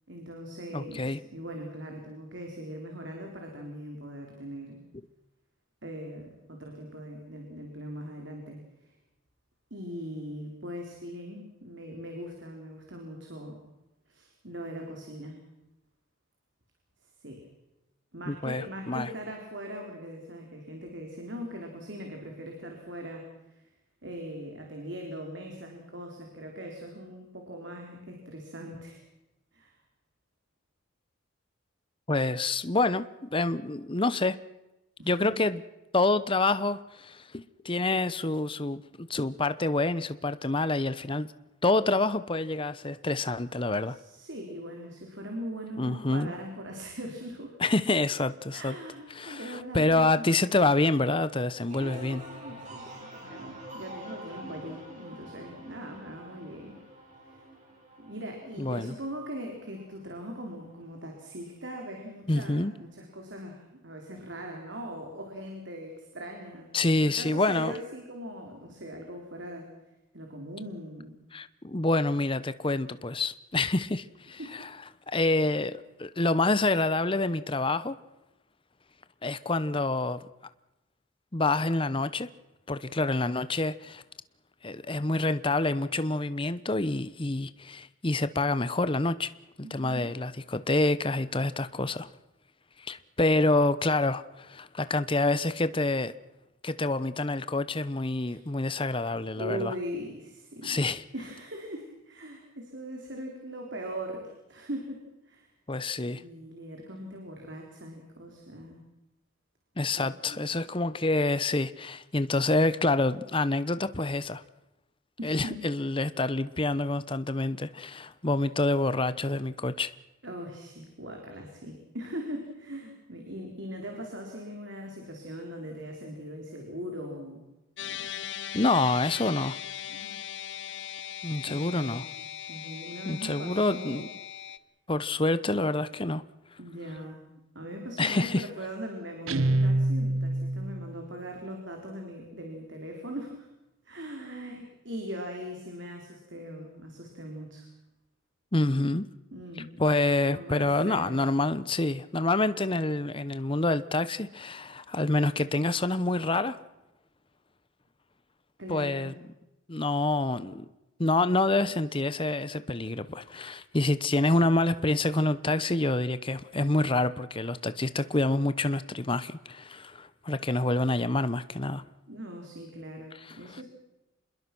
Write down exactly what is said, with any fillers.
Entonces, Ok. y bueno, claro, tengo que seguir mejorando para también poder tener eh, otro tipo de, de- de empleo más adelante. Y pues bien, me, me gusta, me gusta mucho lo de la cocina. Sí. Más que, Pues, más que vale. estar afuera, porque sabes que hay gente que dice, no, que la cocina, que prefiere estar fuera eh, atendiendo mesas y cosas. Creo que eso es un poco más estresante. Pues bueno, em, no sé. Yo creo que todo trabajo tiene su, su, su parte buena y su parte mala y al final todo trabajo puede llegar a ser estresante, la verdad. Sí, bueno, si fuera muy bueno no nos Ujú. pagaran por hacerlo. Exacto, exacto. Pero la Pero a ti verdad, se te va bien, ¿verdad? Te desenvuelves bien. sí, sí, sí, ya, ya tengo tiempo allí. Entonces, nada, me va muy bien. Mira, y yo Bueno. supongo que, que tu trabajo como, como taxista ves muchas, Ujú. muchas cosas a veces raras, ¿no? O, o gente extraña. Sí, ¿No te ha sí, sucedido bueno. así como, no sé, algo fuera de lo común? Bueno, mira, te cuento pues. Eh, lo más desagradable de mi trabajo es cuando vas en la noche, porque claro, en la noche eh, es muy rentable, hay mucho movimiento y, y- y se paga mejor la noche, el tema Ujú. de las discotecas y todas estas cosas. Pero claro, la cantidad de veces que te, que te vomitan el coche es muy, muy desagradable, la verdad. Uy, sí. Sí, Eso debe ser lo peor. pues sí, Y lidiar con gente borracha y cosas. exacto. Eso es como que sí. Y entonces, claro, anécdotas pues esas. El, el estar limpiando constantemente vómito de borrachos de mi coche. Uy, sí, guácala, sí. ¿Y, y no te ha pasado así ninguna situación donde te hayas sentido inseguro? Eh, No, eso no. ¿no? Seguro no. A mí una vez me Seguro, pasó, por suerte, la verdad es que no. ya, a mí me pasó una vez, pero fue donde me monté en un taxi, el taxista me mandó a pagar los datos de mi, de mi teléfono y yo ahí sí me asusté, me asusté mucho. Ujú. Mm, Pues, no puede pero no, ser. normal, sí. Normalmente en el, en el mundo del taxi, al menos que tenga zonas muy raras, pues Claro. no, no, no debes sentir ese, ese peligro, pues. Y si tienes una mala experiencia con un taxi, yo diría que es, es muy raro porque los taxistas cuidamos mucho nuestra imagen para que nos vuelvan a llamar más que nada. No, sí, claro. Eso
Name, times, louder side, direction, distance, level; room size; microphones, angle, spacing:
voice 1, 0.1-4.8 5.8-8.9 9.7-13.6 14.1-15.4 17.2-17.5 18.1-23.6 24.0-29.0 29.5-29.7 35.0-35.3 43.9-47.6 48.5-50.3 51.7-56.8 57.3-57.4 58.0-66.7 67.0-69.7 70.1-71.2 74.3-74.6 89.6-90.1 98.2-98.4 99.3-100.9 101.1-105.5 106.1-108.8 109.9-110.6 115.2-115.6 120.2-127.4 127.8-128.1 129.9-130.2 130.6-130.8 131.5-132.0 132.5-134.1 136.6-137.2 137.5-143.5 143.8-147.7 149.3-149.7 150.3-151.2 158.6-159.2 172.1-173.6, equal, 60° right, 4.2 m, -40 dB
voice 2, 0.7-1.2 18.3-19.1 32.1-34.4 35.1-35.6 35.9-41.3 41.6-44.0 45.8-46.3 47.6-48.7 49.1-52.2 58.6-58.9 62.3-62.7 66.7-67.8 71.3-74.7 75.1-77.9 79.2-80.2 81.3-82.3 82.7-84.0 84.6-89.3 89.7-92.1 92.9-96.1 96.6-99.7 100.6-101.0 105.7-106.2 109.8-114.4 115.2-119.9 128.5-129.6 131.2-132.0 133.0-134.1 134.9-136.2 138.0-138.4 148.5-149.1 149.8-156.6 158.7-159.2 159.7-160.7 161.0-171.8 173.3-173.4, left 2 dB, 25° left, 0.9 m, -27 dB
sound 1, 51.7-61.2 61.6-62.2, equal, 35° right, 7.9 m, -46 dB
sound 2, 127.8-134.6, left 10 dB, 60° left, 0.8 m, -39 dB
Guitar, 139.3-141.0, right 1 dB, 85° right, 0.8 m, -26 dB
27.0 x 21.5 x 6.2 m
head